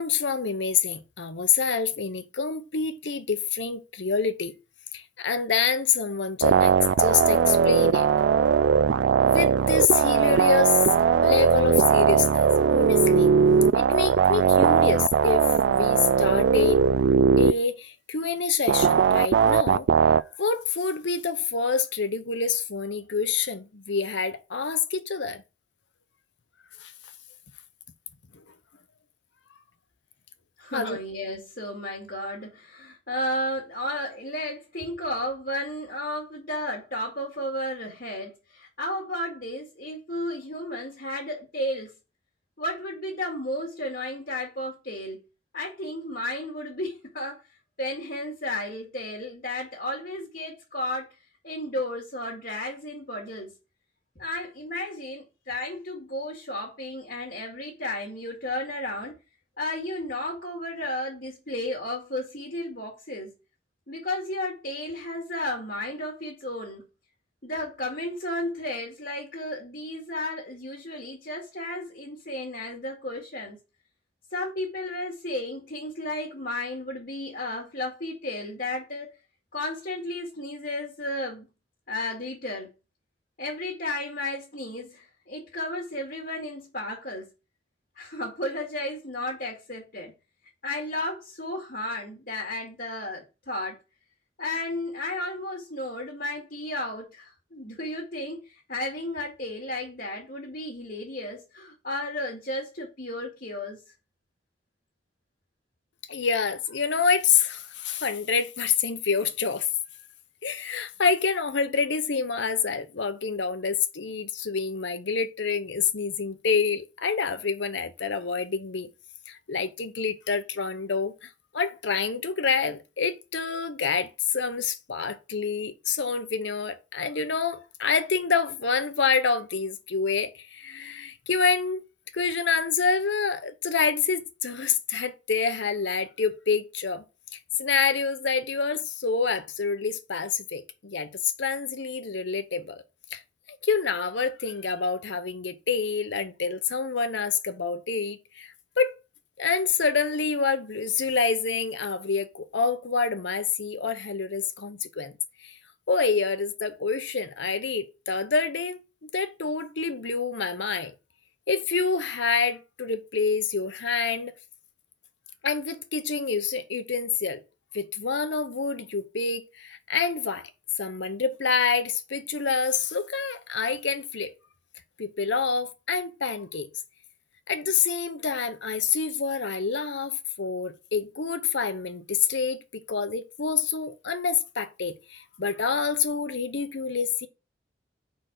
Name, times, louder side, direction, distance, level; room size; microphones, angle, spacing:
voice 1, 0.0-4.6 4.9-8.1 9.2-10.8 11.2-13.3 13.7-16.8 17.4-19.9 20.2-25.4 26.8-26.9 30.7-31.0 106.1-109.7 110.4-118.9 119.3-121.3 121.5-131.8 132.1-137.0 137.6-142.8 143.1-143.2 143.6-148.9 149.4-155.1 155.4-155.6 155.9-160.9 161.5-164.3 165.4-167.4 167.7-170.5 170.8-174.3 175.0-176.7 177.5-187.3, left 5 dB, 75° left, 0.8 m, -27 dB
sound 1, 6.4-17.5 18.7-20.2, right 6 dB, 70° right, 0.3 m, -19 dB
voice 2, 30.6-41.9 42.6-45.2 45.5-47.4 47.8-51.1 51.4-53.5 54.2-59.2 59.6-63.3 63.9-66.9 67.4-73.6 74.3-79.1 79.5-81.5 81.9-82.7 83.4-87.3 88.0-90.1 90.6-93.8 94.4-103.8, left 1 dB, 50° left, 2.1 m, -33 dB
5.1 x 4.4 x 5.9 m
head